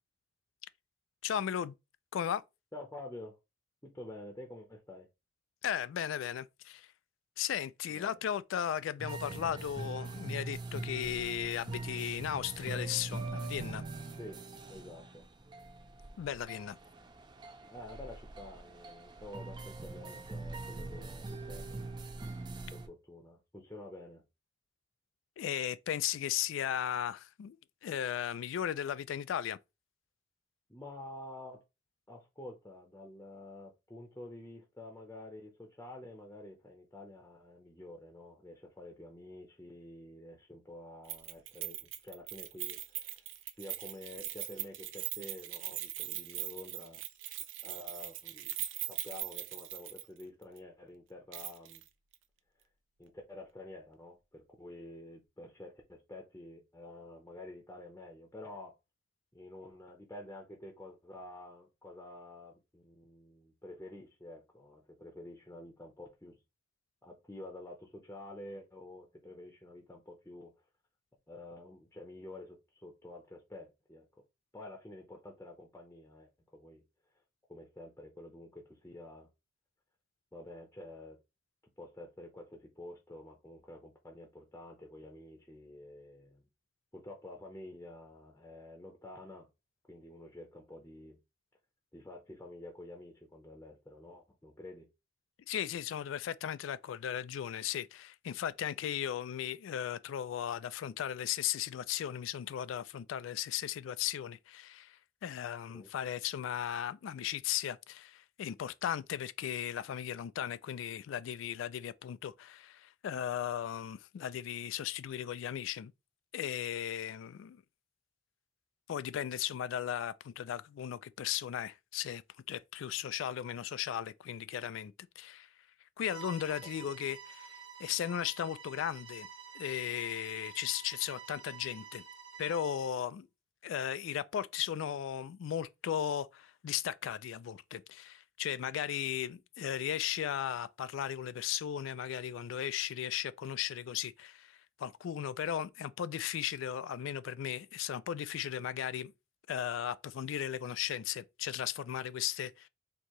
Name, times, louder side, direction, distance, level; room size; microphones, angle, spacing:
voice 1, 1.2-1.7 2.1-2.4 5.6-6.9 7.4-13.9 16.2-16.8 25.4-27.6 27.8-29.6 95.5-115.9 116.3-117.6 118.9-122.2 122.5-125.5 126.0-129.3 129.5-132.0 132.4-133.3 133.6-149.1 149.5-152.7, left 10 dB, 85° left, 0.3 m, -36 dB
voice 2, 2.7-3.4 3.8-5.1 7.9-8.2 14.2-14.4 14.7-15.3 17.6-21.8 22.7-24.2 30.7-31.6 32.1-43.2 43.6-48.5 48.9-51.8 53.0-58.7 59.3-66.4 67.0-70.5 71.3-74.1 74.5-76.8 77.5-79.3 80.3-81.2 81.8-86.4 86.9-89.5 89.9-91.2 91.9-94.9 105.7-105.9 126.6-126.7, left 1 dB, 10° left, 0.7 m, -49 dB
sound 1, 9.0-22.9, right 3 dB, 25° right, 0.4 m, -43 dB
Keys jangling, 41.1-50.2 50.6-50.7 51.3-51.8 52.1-52.2, right 13 dB, 80° right, 0.5 m, -40 dB
Bowed string instrument, 126.0-133.0, right 7 dB, 60° right, 1.4 m, -50 dB
4.5 x 2.8 x 3.0 m
head